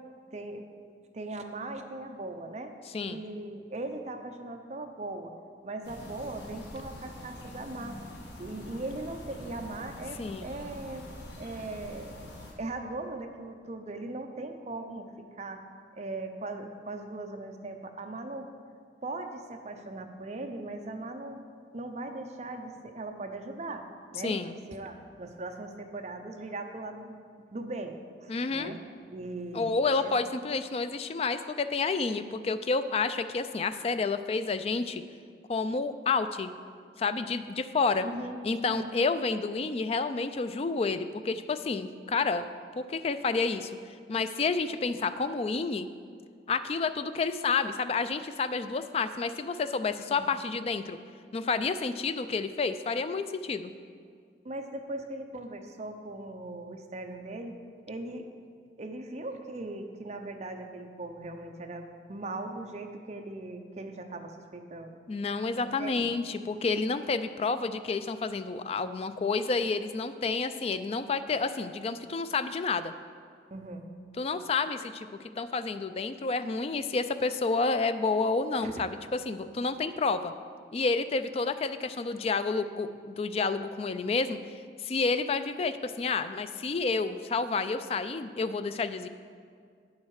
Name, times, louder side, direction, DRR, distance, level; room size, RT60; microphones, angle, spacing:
voice 1, 0.3-0.6 1.1-2.7 3.1-5.3 5.6-8.0 8.4-11.1 11.4-12.1 12.6-15.6 15.9-18.5 19.0-21.5 21.7-23.8 24.1-27.2 27.5-28.8 29.1-29.8 30.0-30.2 38.0-38.4 38.7-38.9 50.1-50.3 54.4-57.6 57.9-58.3 58.8-64.9 65.6-66.1 73.5-73.9 78.6-78.7, right 2 dB, 40° right, 5 dB, 0.6 m, -39 dB
voice 2, 2.9-3.3 10.2-10.5 24.2-24.5 28.3-28.7 29.5-35.0 35.5-36.5 37.0-38.1 38.4-42.5 42.8-43.7 44.1-45.9 46.5-51.0 51.3-53.7 65.1-72.9 74.2-75.1 75.4-80.3 80.7-84.4 84.8-89.1, left 4 dB, 35° left, 11 dB, 0.3 m, -30 dB
sound 1, 5.8-12.5, left 1 dB, 75° left, 1.5 m, -45 dB
8.7 x 7.2 x 4.8 m, 2.1 s
head